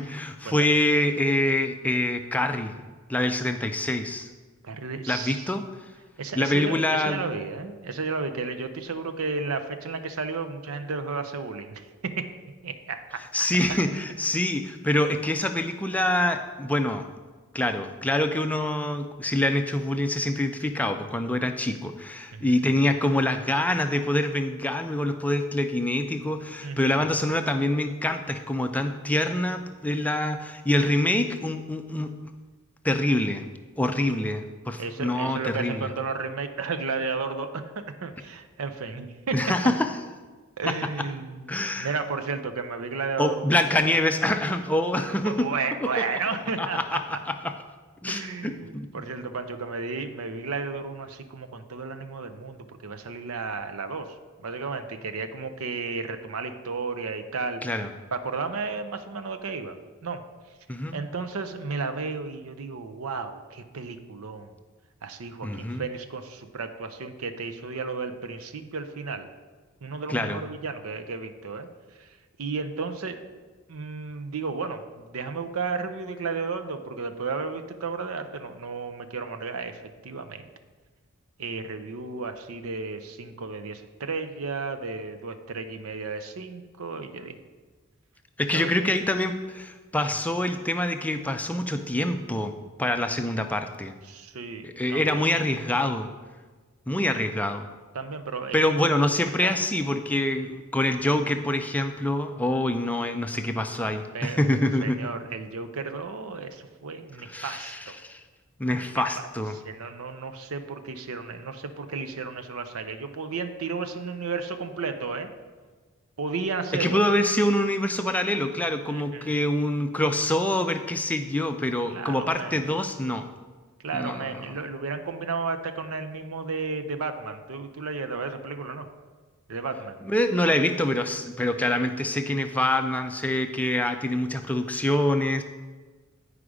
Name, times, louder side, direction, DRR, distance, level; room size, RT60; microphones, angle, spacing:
voice 1, 0.0-2.7 3.1-4.3 5.1-5.6 6.4-7.2 13.3-17.0 17.5-32.1 32.8-33.4 33.8-35.9 39.3-39.9 40.7-40.8 41.5-41.9 43.2-45.5 45.8-45.9 46.6-47.5 48.0-49.0 57.6-57.9 60.7-61.0 65.4-65.8 70.1-70.4 88.4-92.5 92.8-93.9 94.6-96.1 96.9-97.7 98.5-105.0 107.3-108.2 108.6-109.5 116.8-123.3 123.9-124.2 130.1-135.4, left 1 dB, 5° left, 6 dB, 0.4 m, -25 dB
voice 2, 4.6-5.5 6.2-12.3 12.6-13.2 13.7-13.8 22.3-22.5 26.6-26.9 34.1-34.2 34.8-39.4 40.6-43.9 45.0-47.2 48.1-57.8 58.1-59.8 60.0-60.2 60.9-64.5 65.0-69.3 69.8-71.7 72.0-72.1 72.4-73.2 73.7-80.5 81.4-87.4 88.5-88.7 94.1-95.2 97.9-98.9 99.2-99.6 103.3-103.5 104.1-107.9 109.5-115.3 116.2-117.0 118.9-119.3 121.9-122.6 123.8-128.9 129.5-130.0, right 4 dB, 85° right, 8 dB, 0.7 m, -33 dB
9.5 x 5.0 x 4.9 m, 1.4 s
head